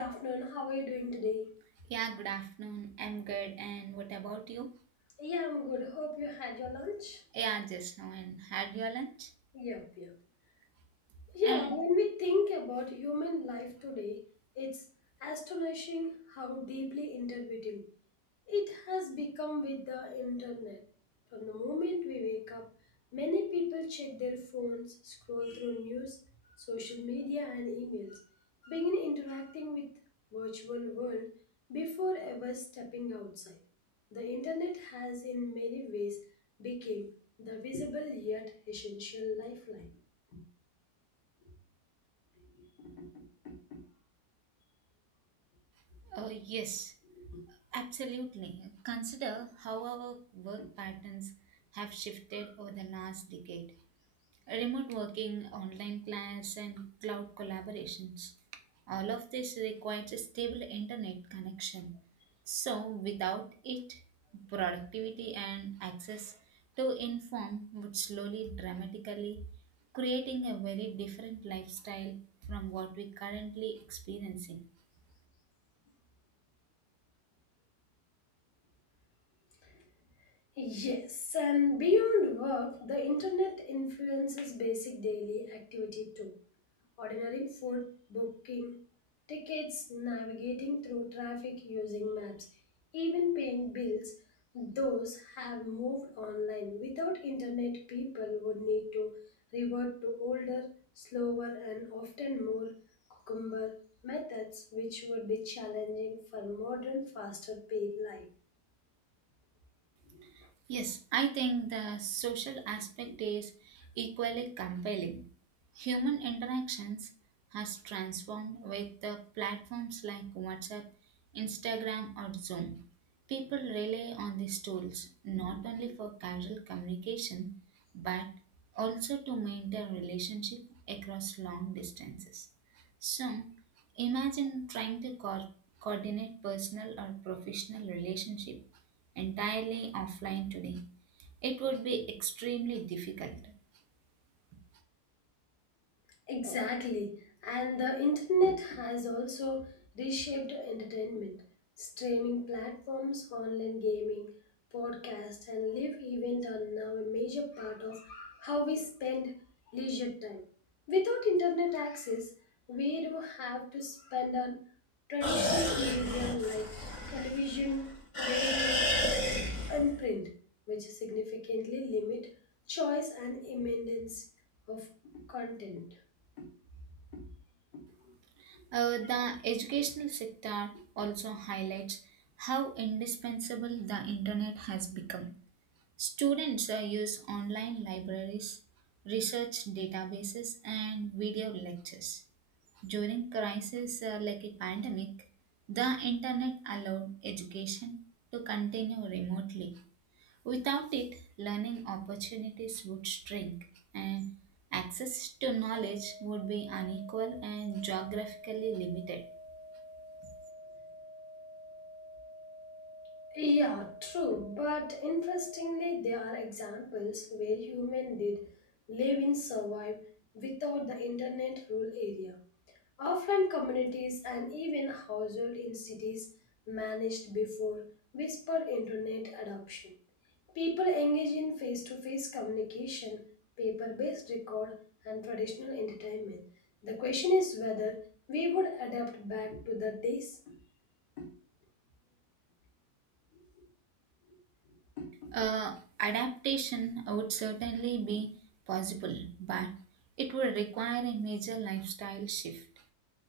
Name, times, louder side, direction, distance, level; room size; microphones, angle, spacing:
voice 1, 0.0-1.5 5.2-7.2 9.5-10.1 11.3-14.2 14.6-14.8 15.2-17.9 18.5-20.8 21.3-22.6 23.1-26.2 26.7-28.2 28.6-29.9 30.3-31.3 31.7-33.6 34.1-36.2 36.6-37.1 37.4-39.9 42.8-43.8 47.1-47.4 80.6-86.3 87.0-88.8 89.3-92.4 92.9-94.1 94.5-99.1 99.5-100.7 101.0-102.7 103.3-103.7 104.0-108.3 110.1-110.2 125.3-125.4 146.3-147.1 147.4-151.3 151.8-154.3 154.7-159.3 159.7-160.4 160.9-162.3 162.7-164.6 165.1-166.7 167.0-167.9 168.2-168.9 169.7-170.3 170.7-172.3 172.7-174.2 174.7-174.9 175.1-175.9 176.4-176.5 177.1-177.2 177.7-177.8 213.3-218.5 218.9-220.0 220.3-222.3 223.0-226.2 226.7-227.8 228.1-229.9 230.5-233.2 233.6-234.7 235.0-236.4 236.8-238.0 238.3-240.3 241.2-241.3 245.0-245.3, left 3 dB, 85° left, 1.5 m, -34 dB
voice 2, 1.9-4.7 7.3-9.3 11.4-11.8 46.1-46.9 47.7-51.3 51.7-53.7 54.5-58.3 58.9-61.9 62.5-64.0 64.3-66.3 66.8-69.4 69.9-72.2 72.5-74.6 110.3-110.4 110.7-115.2 115.8-117.1 117.5-120.9 121.3-122.8 123.3-127.5 127.9-128.3 128.8-130.6 130.9-132.5 133.0-133.5 134.0-135.5 135.8-138.6 139.2-140.8 141.4-143.4 178.4-182.0 182.4-185.3 186.0-188.6 189.0-192.2 192.8-195.1 195.7-198.0 198.3-199.7 200.4-203.6 203.9-204.3 204.7-209.2 245.3-248.3 248.7-249.7 250.2-252.6, right 7 dB, 75° right, 1.1 m, -36 dB
sound 1, 165.2-167.8 168.1-170.0, left 1 dB, 35° left, 0.8 m, -32 dB
sound 2, 205.7-215.7, equal, 70° left, 1.1 m, -49 dB
3.5 x 2.1 x 3.7 m
omnidirectional pair, 1.8 m